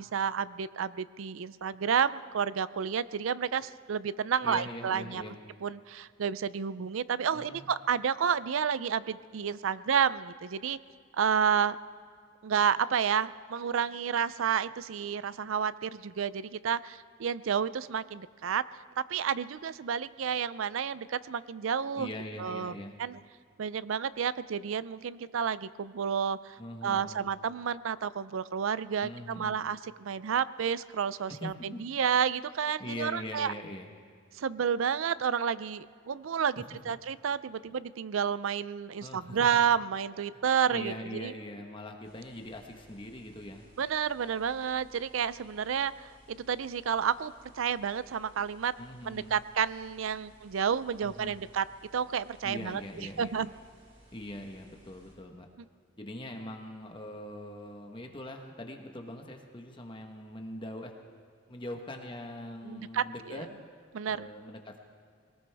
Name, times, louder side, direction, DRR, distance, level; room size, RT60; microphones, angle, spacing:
voice 1, 0.0-5.3 5.6-10.8 11.1-11.8 12.4-22.1 22.4-22.7 23.0-23.2 23.6-33.5 34.3-41.3 43.8-48.7 49.1-51.6 51.9-53.5 62.6-63.4 63.9-64.3, right 7 dB, 75° right, 17 dB, 0.4 m, -30 dB
voice 2, 4.4-5.4 7.3-7.7 22.0-23.0 26.6-27.2 29.0-29.6 31.3-31.8 32.8-33.9 36.6-36.7 39.0-39.6 40.3-43.6 48.8-49.4 51.0-51.4 52.4-53.4 54.1-55.5 56.0-60.9 61.5-63.5 64.0-64.8, left 1 dB, 25° left, 3 dB, 1.1 m, -42 dB
sound 1, 42.0-55.1, equal, 30° right, 4.2 m, -60 dB
21.5 x 19.0 x 3.4 m, 2.1 s
head